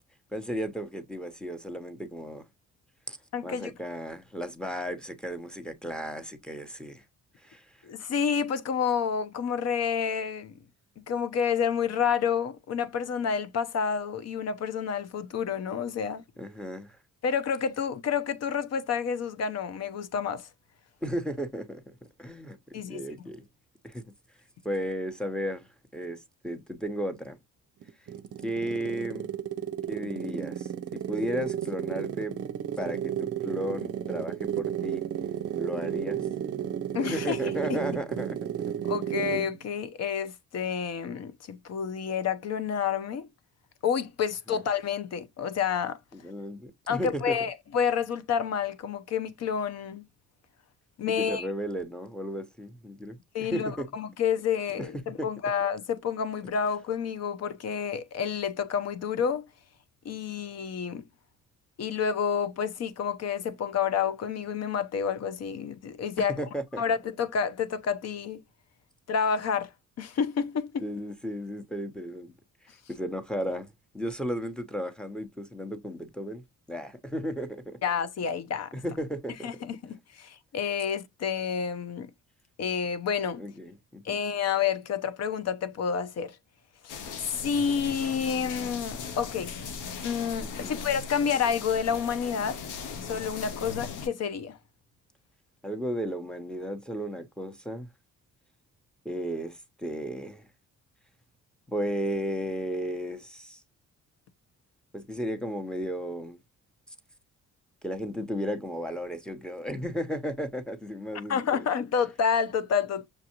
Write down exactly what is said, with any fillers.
¿Cuál sería tu objetivo así? O solamente como Aunque más yo acá las vibes acá de música clásica y así. sí, pues como, como re, como que debe ser muy raro una persona del pasado y una persona del futuro, ¿no? O sea, Ajá. pero creo que tú, creo que tu respuesta de Jesús ganó, me gusta más. Sí, Ok, sí, sí. ok. Pues a ver, este, te tengo otra. ¿Qué, qué dirías? Si pudieras clonarte para que tu clon trabaje por ti, ¿lo harías? Ok, ok, este, si pudiera clonarme. Uy, pues totalmente. O sea, Totalmente. aunque puede, puede resultar mal, como que mi clon Sí, que me, se revele, ¿no? O algo así, ¿no creo? sí, luego como que se, se ponga, se ponga muy bravo conmigo porque él le toca muy duro y, y luego, pues sí, como que se ponga bravo conmigo y me mate o algo así. Y sea, como, ahora te toca, te toca a ti trabajar. Sí, sí, sí, sí, estaría interesante. Que se enojara. Yo solamente trabajando y tú cenando con Beethoven. Ah. Ya, sí, ahí ya está. Este, mm, eh, bueno, Ok. Ujú. eh, a ver, ¿qué otra pregunta te puedo hacer? Si, mm, ok, mm, si pudieras cambiar algo de la humanidad, solo una cosa, ¿qué sería? Algo de la humanidad, solo una cosa. Este, pues, pues que sería como medio que la gente tuviera como valores, yo creo. Así más, este, Total, total, total.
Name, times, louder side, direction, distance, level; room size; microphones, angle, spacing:
voice 1, 0.3-2.4 3.1-3.2 3.4-7.0 7.4-7.6 16.4-17.0 21.0-22.6 22.9-23.5 23.8-24.0 24.6-27.4 28.4-29.3 29.9-32.4 32.8-35.1 35.6-36.2 37.0-38.4 44.5-44.6 46.1-47.4 51.1-53.9 54.8-54.9 55.2-55.3 66.4-66.8 70.8-72.3 72.9-76.4 76.7-77.8 78.7-79.5 83.4-84.2 90.4-90.8 95.6-97.9 99.0-100.5 101.7-103.6 104.9-106.4 107.8-111.7, equal, 5° left, 1.0 m, -34 dB
voice 2, 3.3-3.7 7.8-10.5 11.0-16.2 17.2-20.5 22.7-23.0 36.9-37.4 37.7-37.8 38.9-43.3 43.8-46.0 46.9-50.1 51.0-51.5 53.3-59.4 60.0-61.0 61.8-66.4 66.8-68.4 69.1-69.7 70.0-70.8 77.8-78.7 79.4-82.1 82.6-83.4 84.0-86.4 86.8-87.0 87.2-89.6 90.0-92.6 93.0-94.6 111.3-113.1, left 7 dB, 55° left, 0.8 m, -29 dB
sound 1, 27.8-39.6, right 10 dB, 50° right, 0.6 m, -33 dB
sound 2, 86.9-94.1, left 6 dB, 85° left, 1.0 m, -38 dB
6.5 x 2.4 x 2.9 m
cardioid pair, 90°, 30 cm